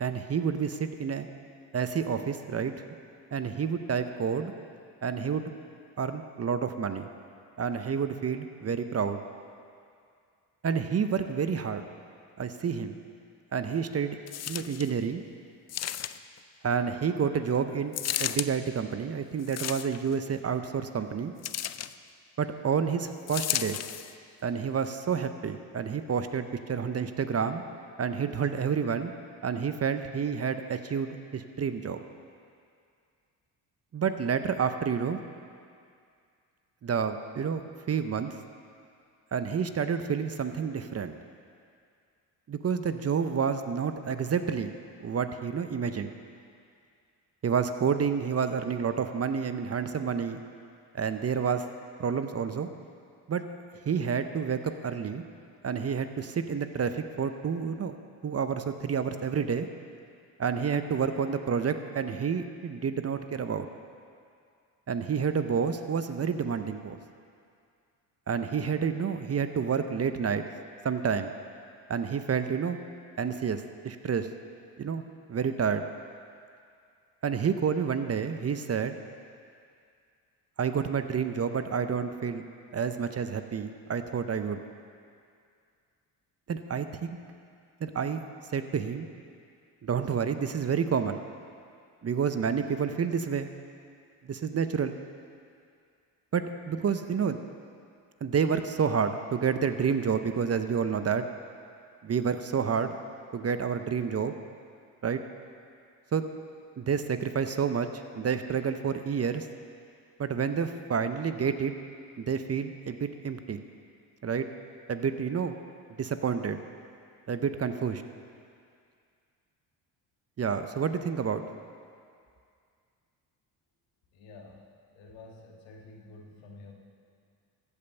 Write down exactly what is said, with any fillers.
and he would be sit in a A C office, right? And he would type code, and he would earn a lot of money, and he would feel very proud, and he worked very hard. I see him, and he studied you know, engineering, and he got a job in a big I T company. I think that was a U S A outsource company. But on his first day, and he was so happy, and he posted picture on the Instagram, and he told everyone, and he felt he had achieved his dream job. But later, after you know the you know few months, and he started feeling something different because the job was not exactly what he you know imagined. He was coding, he was earning a lot of money, I mean handsome money, and there was problems also. But he had to wake up early, and he had to sit in the traffic for two you know two hours or three hours every day, and he had to work on the project, and he did not care about. And he had a boss who was very demanding boss, and he had you know he had to work late nights sometime, and he felt you know anxious, stressed, you know very tired. And he called me one day. He said, I got my dream job, but I don't feel as much as happy I thought I would. Then I think then I said to him, don't worry, this is very common because many people feel this way. This is natural. But because you know they work so hard to get their dream job, because as we all know that we work so hard to get our dream job, right? So they sacrifice so much, they struggle for years, but when they finally get it, they feel a bit empty, right? A bit you know disappointed, a bit confused. Yeah, so what do you think about? Yeah, that was exactly good from your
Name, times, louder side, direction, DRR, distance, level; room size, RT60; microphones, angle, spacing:
voice 1, 0.0-1.3 1.7-2.7 3.3-4.5 5.0-5.5 6.0-7.1 7.6-9.2 10.6-11.8 12.4-12.9 13.5-14.2 14.5-15.2 16.6-17.9 18.2-21.3 22.4-23.8 24.4-27.6 28.0-29.1 29.4-32.0 33.9-35.2 36.8-37.6 37.9-38.3 39.3-41.2 42.5-44.7 45.0-46.1 47.4-50.4 50.9-51.6 52.0-52.7 53.3-53.4 53.9-55.2 55.6-58.0 58.2-59.7 60.4-63.7 64.9-67.0 68.3-70.4 70.8-71.3 71.9-72.8 73.2-74.3 74.8-75.0 75.3-75.8 77.2-79.0 80.6-82.4 82.7-84.6 86.5-87.1 87.8-88.2 88.5-89.1 89.8-91.2 92.0-93.5 94.2-95.0 96.3-97.4 98.2-101.2 102.0-103.0 103.3-104.3 105.0-105.2 106.1-106.2 106.8-107.9 108.2-109.5 110.2-111.7 112.2-113.6 114.2-114.5 114.9-115.5 116.0-116.6 117.3-118.0 120.4-121.4, right 6 dB, 35° right, 9 dB, 0.7 m, -29 dB
sound 1, 14.3-14.9 15.7-16.4 17.9-18.5 19.4-20.1 21.4-21.9 23.3-24.1 24.8-24.9, left 11 dB, 40° left, 0.4 m, -33 dB
voice 2, 124.1-124.6 124.9-126.7, left 3 dB, 75° left, 0 dB, 1.8 m, -49 dB
15.0 x 5.3 x 7.1 m, 2.3 s
supercardioid pair, 70°, 44 cm